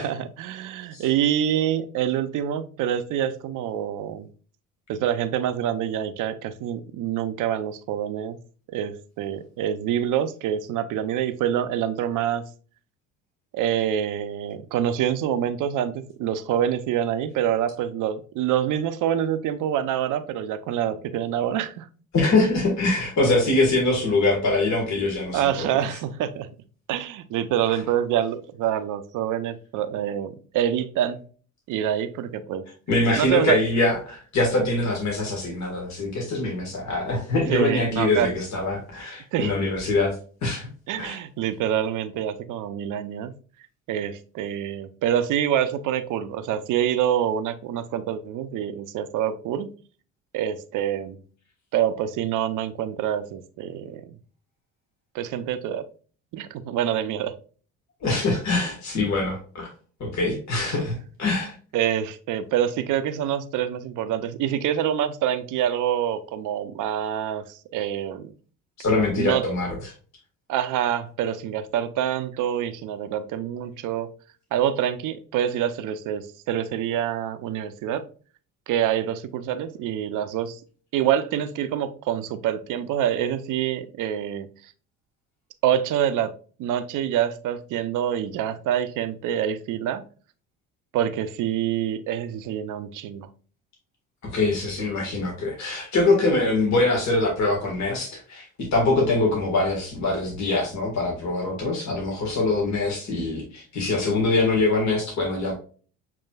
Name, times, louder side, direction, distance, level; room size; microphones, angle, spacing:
voice 1, 0.0-4.3 4.9-8.4 8.7-12.4 13.5-21.9 25.3-26.5 26.9-31.2 31.7-32.7 33.2-33.6 37.5-38.3 39.3-39.6 40.9-43.3 43.9-49.7 50.3-51.2 51.7-54.2 55.1-55.8 56.3-57.4 60.7-60.8 61.7-68.3 69.2-69.4 70.5-74.1 74.5-78.1 78.7-80.6 80.9-84.7 85.6-86.3 86.6-90.0 90.9-93.3, right 10 dB, 50° right, 0.7 m, -26 dB
voice 2, 22.1-25.7 32.9-40.1 40.4-40.7 40.9-41.2 58.0-59.7 60.0-61.5 68.8-69.9 94.2-105.6, left 2 dB, 45° left, 1.6 m, -23 dB
6.7 x 3.0 x 2.3 m
hypercardioid pair, 55°, 40 cm